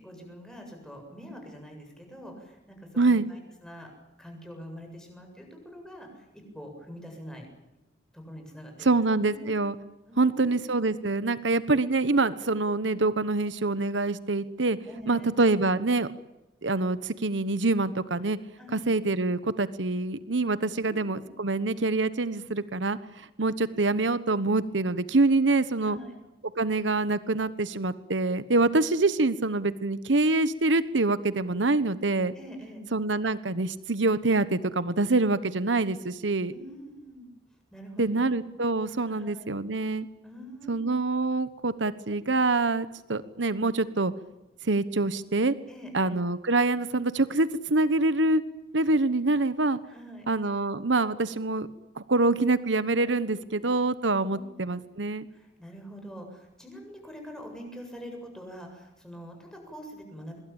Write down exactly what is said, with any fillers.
ご自分がちょっと迷惑じゃないですけど、なんかそういうはい。マイナスな環境が生まれてしまうっていうところが、一歩踏み出せないところに繋がってるんそうなんでですね。すよ。ほんとにそうです。なんかやっぱりね、今そのね、動画の編集をお願いしていて、ま、ええ。例えばね、あの月ににじゅうまんとかね、はい。稼いでる子たちに私がでも「ごめんね、キャリアチェンジするから、もうちょっと辞めようと思う」っていうので、急にね、そのはい。お金がなくなってしまって、で、私自身その別に経営してるっていうわけでもないので、ええええ。そんななんかね、失業手当とかも出せるわけじゃないですうーし。ん、なるほど。ってなるとそうなんですはい。よね。うーそん。の子たちがちょっとね、もうちょっと成長して、ええええ。あのクライアントさんと直接繋げれるレベルになれば、はい。あの、まあ、私も心置きなく辞めれるんですけど、とは思ってますね。なるほど。ちなみにこれからお勉強されることは、その、ただコースで学ぶ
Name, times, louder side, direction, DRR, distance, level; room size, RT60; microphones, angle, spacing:
voice 1, 0.0-3.9 4.2-7.5 8.1-9.0 9.3-9.5 10.1-10.7 14.8-15.3 18.6-18.8 20.8-21.3 25.8-26.2 32.3-32.9 36.5-37.3 37.7-38.2 39.1-39.5 40.2-40.9 45.7-46.2 49.9-50.3 53.2-53.7 54.2-54.6 55.3-60.4, equal, 5° left, 2 dB, 7.6 m, -45 dB
voice 2, 3.0-3.3 8.8-9.7 10.2-14.8 15.1-16.1 16.6-18.4 18.7-26.0 26.6-32.3 32.9-36.5 38.0-40.1 40.7-44.1 44.6-45.5 45.9-48.4 48.7-49.8 50.3-51.7 52.0-55.3, right 3 dB, 90° right, 14 dB, 1.2 m, -25 dB
25.5 x 22.0 x 8.9 m, 1.0 s
head